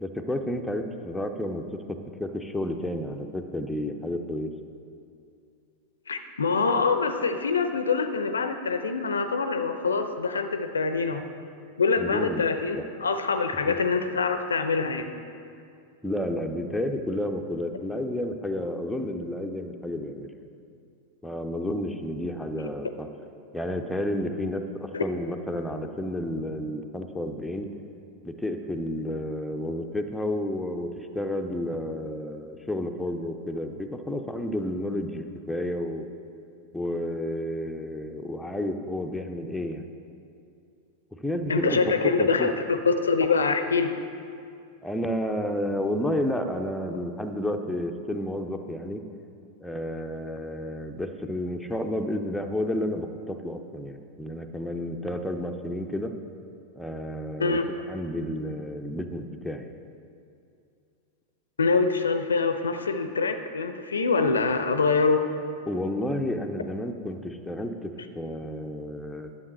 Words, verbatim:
بس كويس ان انت عرفت تتأقلم وبتدخل في تراك الشغل تاني، على فكرة دي حاجة كويسة. ما هو اه بس في ناس بتقولك ان بعد ال تلاتين، انا اعتبر خلاص دخلت في ال تلاتين اهو، بيقول لك بعد ال ليه؟ لا. تلاتين اصعب الحاجات ان انت تعرف تعملها يعني. لا لا، بيتهيألي كلها مقولات. اللي عايز يعمل حاجة أظن إن اللي عايز يعمل حاجة بيعملها. ما ما أظنش إن دي حاجة صح. يعني بيتهيألي إن في ناس أصلا مثلا على سن ال ال خمسة وأربعين بتقفل آه، وظيفتها و- وتشتغل آه، شغل حر وكده، بيبقى خلاص عنده النولج الكفاية و... و... وعارف هو بيعمل إيه يعني. وفي ناس انت بتبقى شكلك انت مثقفة وكده. دخل فيك القصة دي بقى، احكي لي. انا والله لا، انا لحد دلوقتي ستيل موظف يعني. آه بس ان شاء الله باذن الله هو ده اللي انا بخطط له اصلا، يعني ان انا كمان ثلاث اربع سنين كده آه يكون امم عندي ال- البيزنس بتاعي. ناوي تشتغل في في نفس التراك اللي انت فيه ولا هتغيره؟ والله انا زمان كنت اشتغلت في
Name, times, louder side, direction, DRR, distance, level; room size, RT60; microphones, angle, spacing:
voice 1, 0.0-4.5 12.0-12.5 12.8-12.9 13.7-13.8 16.0-20.3 21.2-23.1 23.5-27.7 28.2-36.1 36.7-39.9 41.1-41.9 42.2-42.5 44.8-49.0 49.6-56.1 56.8-59.7 65.7-69.3, left 1 dB, 5° left, 4 dB, 0.6 m, -31 dB
voice 2, 6.1-11.2 11.8-15.1 24.9-25.0 41.5-44.0 57.4-57.7 61.6-65.2, left 4 dB, 70° left, 9 dB, 0.5 m, -25 dB
11.0 x 7.2 x 4.2 m, 2.4 s
figure-of-eight pair, 90°, 0 cm